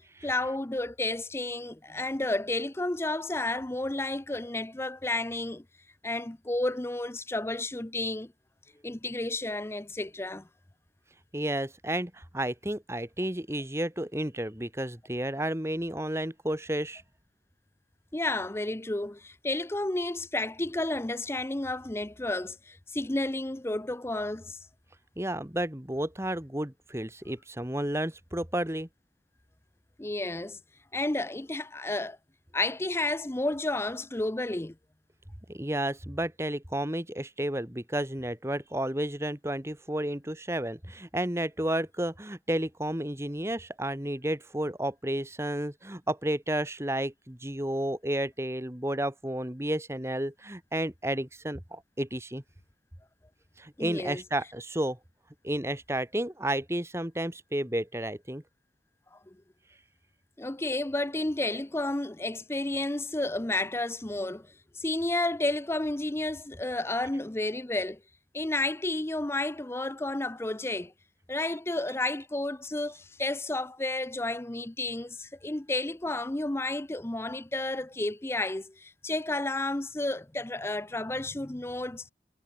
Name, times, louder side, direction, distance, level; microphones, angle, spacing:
voice 1, 0.2-5.6 6.0-8.3 8.8-10.5 18.1-24.6 30.0-30.6 30.9-32.2 32.5-34.7 53.8-54.2 59.1-59.4 60.4-64.5 64.7-68.0 68.3-70.9 71.3-82.0, left 2 dB, 15° left, 0.6 m, -31 dB
voice 2, 11.3-17.0 25.2-28.9 35.5-52.4 53.6-55.0 55.4-58.4, right 1 dB, 15° right, 2.0 m, -32 dB
head